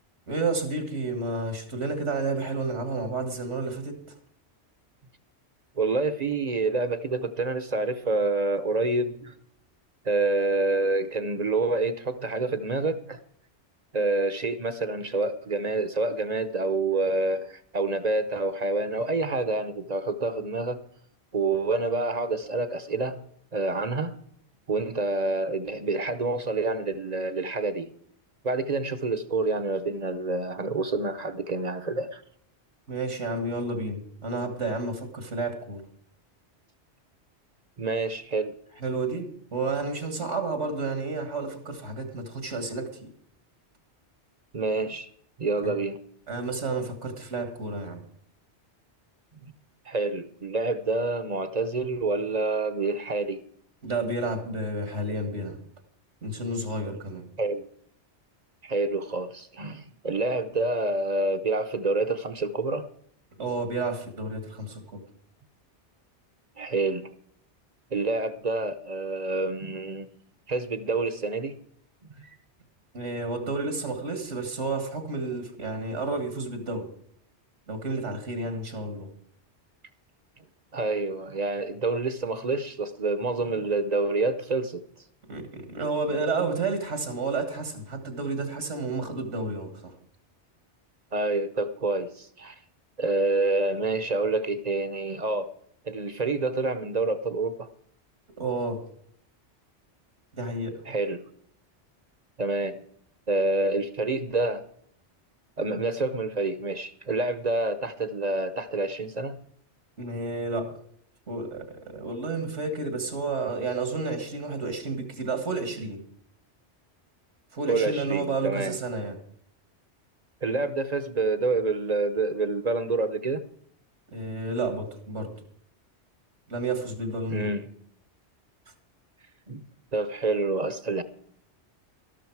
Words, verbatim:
ايه يا صديقي، ما شفتوا لنا كده على لعبة حلوة نلعبها مع بعض زي المرة اللي فاتت؟ والله في لعبة كده كنت أنا لسه عارفها قريب. آه، كان اللي هو إيه تحط حاجة في دماغك. آه، شيء مثلا سواء جماد سواء جماد أو آه، أو نبات أو حيوان أو أي حاجة، يعني كنت هتحطها في دماغك. وأنا بقى هقعد أسألك أسئلة آه، عنها. وأنت لحد ما أوصل يعني لل- للحاجة دي. بعد كده نشوف السكور يعني ما بيننا، ال- وصلنا لحد كام يعني في الآخر. ماشي يا عم، يلا بينا. انا هبدأ يا عم افكر في لاعب كورة. ماشي حلو. حلوة دي، وانا مش هنصعبها برضو، يعني ايه، هحاول افكر في حاجات ما تاخدش اسئلة كتير. ماشي يلا حلو. بينا. آه مثلا انا فكرت في لاعب كورة يا عم. حلو، اللاعب ده معتزل ولا حالي؟ ده بيلعب، آه، حاليا بيلعب من سن صغير كمان. حلو. حلو خالص. اللاعب ده بيلعب في الدوريات الخمس الكبرى. اه بيلعب في الدوريات الخمسة الكبرى. حلو. اللاعب ده آم، فاز بالدوري السنة دي. آه، هو الدوري لسه ما خلصش، بس هو في حكم ال... يعني قرب يفوز بالدوري، لو كملت على خير يعني ان شاء الله. ايوه، يعني الدوري لسه ما خلصش، اصل معظم الدوريات خلصت. هو ب... لا، هو بيتهيألي اتحسم، هو لا اتحسم، حتى الدوري ده اتحسم وهم خدوا الدوري، اه صح. ايوه طب كويس. آه ماشي، اقول لك ايه تاني. اه الفريق ده طلع من دوري ابطال اوروبا. اه دي حقيقة. حلو. تمام. آه الفريق ده، م- لا سيبك من الفريق. ماشي، اللاعب ده تحت ال تحت ال عشرين سنة. م- لا، فوق- والله ما فاكر، بس هو يعني أظن عشرين، واحد وعشرين بالكتير، لا فوق العشرين. فوق فوق ال العشرين لأن هو بقى عشرين له كذا تمام. سنة يعني. اللاعب ده فاز بدو- بال- بالبالون دور قبل كده. إيه لا، برضه برضه لم يفز بالبالون دور. امم طب حلو، أسألك.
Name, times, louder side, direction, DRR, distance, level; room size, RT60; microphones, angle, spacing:
voice 1, 0.3-4.0 32.9-35.8 38.8-43.1 46.3-48.0 53.8-55.6 56.2-57.3 63.4-65.0 72.2-72.4 72.9-76.9 77.7-79.1 85.3-89.9 98.4-98.8 100.4-100.8 110.0-110.7 111.3-116.0 117.5-119.2 124.1-125.3 126.5-127.5, right 3 dB, 85° right, 7 dB, 2.1 m, -31 dB
voice 2, 5.8-9.3 10.0-13.2 13.9-20.8 21.3-23.2 23.5-24.2 24.7-27.9 28.4-32.2 37.8-38.5 44.5-45.1 45.4-46.0 49.9-53.4 57.4-57.7 58.6-62.9 66.6-67.1 67.9-70.1 70.5-71.6 80.7-84.8 91.1-92.5 93.0-95.5 95.8-97.7 100.9-101.2 102.4-102.8 103.3-104.6 105.6-109.4 117.7-118.8 120.4-123.4 127.3-127.7 129.5-129.6 129.9-131.0, right 3 dB, 40° right, 12 dB, 0.8 m, -27 dB
13.0 x 13.0 x 4.7 m, 0.65 s
omnidirectional pair, 1.2 m